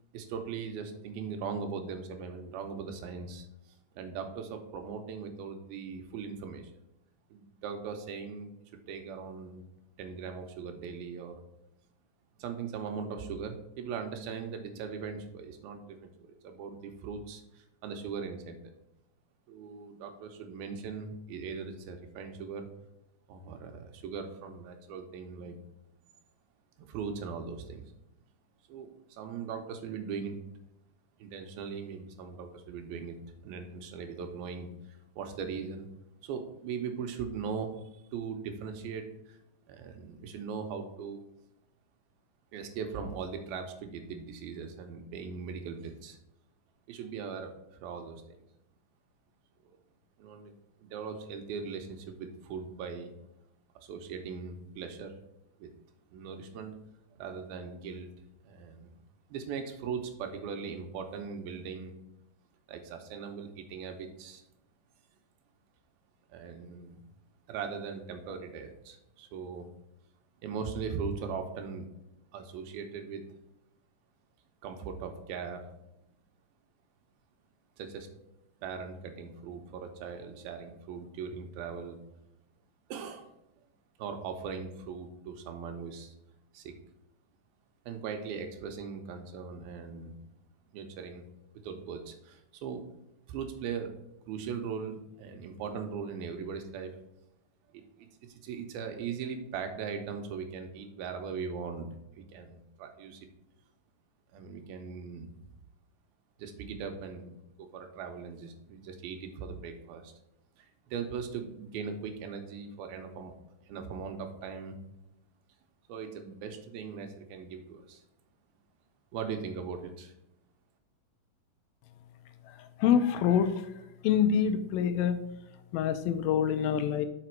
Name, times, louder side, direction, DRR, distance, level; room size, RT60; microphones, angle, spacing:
voice 1, 0.1-3.5 4.0-6.7 7.3-8.5 8.9-9.6 10.0-11.4 12.4-18.6 19.5-22.7 23.3-25.6 26.8-27.8 28.7-30.4 31.2-33.2 33.4-35.9 36.2-39.4 39.7-41.2 42.5-46.2 46.9-47.5 47.8-48.4 49.7-49.8 50.2-50.5 50.8-53.1 53.8-55.1 55.6-55.7 56.1-56.8 57.1-58.1 58.4-59.0 59.3-61.9 62.7-64.4 66.3-67.0 67.5-69.7 70.4-71.9 72.3-73.2 74.6-75.7 77.8-78.1 78.6-82.0 82.9-83.3 84.0-86.1 86.5-86.8 87.9-90.2 90.7-91.2 91.6-92.8 93.3-93.9 94.3-96.9 97.7-103.3 104.3-105.4 106.4-110.1 110.6-113.3 113.7-114.8 115.9-118.0 119.1-120.1, right 6 dB, 85° right, 5 dB, 2.7 m, -39 dB
voice 2, 122.8-123.6 124.0-125.2 125.7-127.1, left 8 dB, 85° left, 10 dB, 2.4 m, -26 dB
5.8 x 5.1 x 4.5 m, 0.86 s
omnidirectional pair, 4.2 m